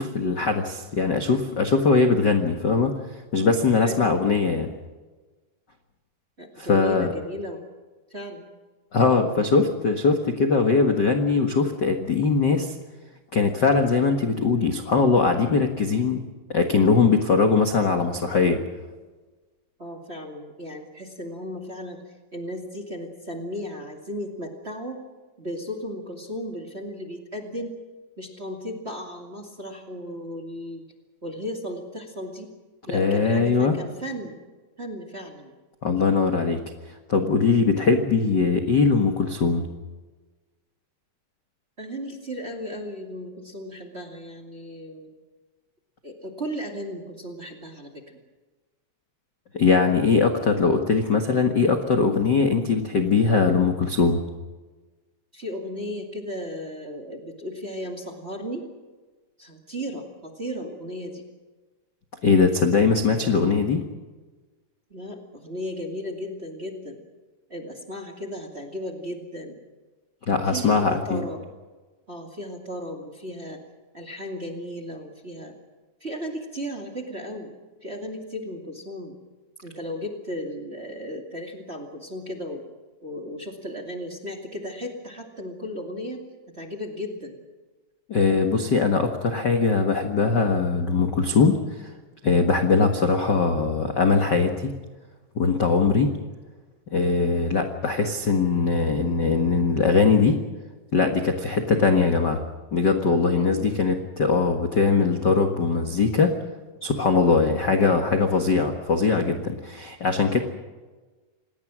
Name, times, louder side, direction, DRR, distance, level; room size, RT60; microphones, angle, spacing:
voice 1, 0.0-2.9 3.3-4.7 6.6-7.1 8.9-12.7 13.3-16.2 16.5-18.6 32.9-33.8 35.8-36.6 37.1-39.7 49.5-54.2 62.2-63.8 70.3-71.2 88.1-91.6 92.2-94.7 95.3-96.1 96.9-100.4 100.9-102.4 102.7-106.3 106.8-110.4, left 4 dB, 50° left, 5 dB, 1.3 m, -21 dB
voice 2, 3.8-4.1 6.4-7.6 8.1-8.5 19.8-22.0 22.3-25.0 25.4-27.7 28.2-30.8 31.2-32.5 32.9-34.4 34.8-35.5 41.8-45.1 46.0-48.2 55.3-58.7 59.4-61.3 64.9-67.0 67.5-69.6 70.5-71.5 72.1-73.6 73.9-75.5 76.0-77.5 77.8-79.2 79.6-82.6 83.0-87.4 103.3-103.7, equal, 20° right, 2 dB, 1.9 m, -35 dB
27.0 x 19.5 x 6.2 m, 1.3 s
omnidirectional pair, 4.3 m